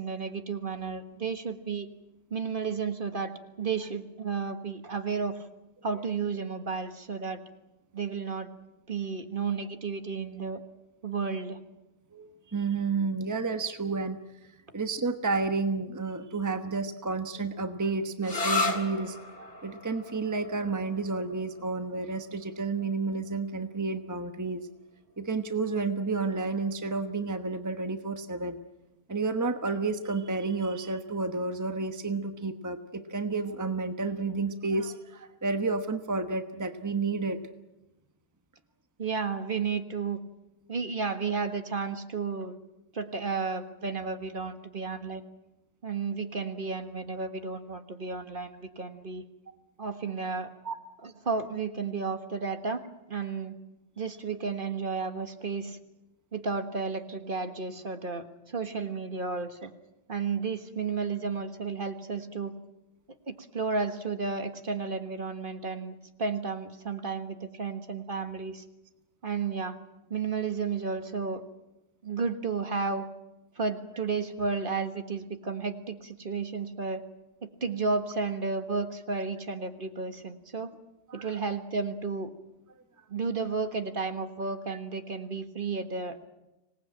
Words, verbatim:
in a negative manner. They should be minimalism so that they should uh, be aware of how to use a mobile so that there will not be no negativity in the world. Mm-hmm. Yeah, that's true. And it is so tiring uh, to have this constant updates, message, reels. It can feel like our mind is always on, whereas digital minimalism can create boundaries. You can choose when to be online instead of being available twenty-four seven. And you're not always comparing yourself to others or racing to keep up. It can give a mental breathing space where we often forget that we need it. Yeah, we need to. We yeah, we have the chance to protect uh, whenever we want to be online, and we can be, and whenever we don't want to be online, we can be offing the for we can be off the data, and just we can enjoy our space without the electric gadgets or the social media also. And this minimalism also will helps us to explore us to the external environment and spend time, some time with the friends and families. And yeah, minimalism is also good to have for today's world as it is become hectic situations for hectic jobs and uh, works for each and every person. So it will help them to do the work at the time of work, and they can be free at the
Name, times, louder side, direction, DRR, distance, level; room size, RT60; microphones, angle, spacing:
voice 1, 0.0-1.9 2.3-3.3 3.6-5.4 5.8-7.4 7.9-8.5 8.9-10.6 11.0-11.6 39.0-40.2 40.7-42.6 42.9-45.3 45.8-49.2 49.8-50.5 51.0-53.5 54.0-55.8 56.3-59.7 60.1-62.5 63.3-68.6 69.2-69.8 70.1-71.4 72.0-73.1 73.5-77.0 77.4-80.7 81.1-82.3 83.1-86.3, right 4 dB, 50° right, 8 dB, 1.7 m, -32 dB
voice 2, 12.1-14.2 14.7-24.7 25.2-28.6 29.1-37.4 50.6-50.7 81.1-81.3, right 3 dB, 15° right, 8 dB, 1.1 m, -31 dB
sound 1, 18.2-25.6, left 3 dB, 55° left, 2.4 m, -36 dB
25.5 x 19.0 x 8.9 m, 0.98 s
omnidirectional pair, 1.2 m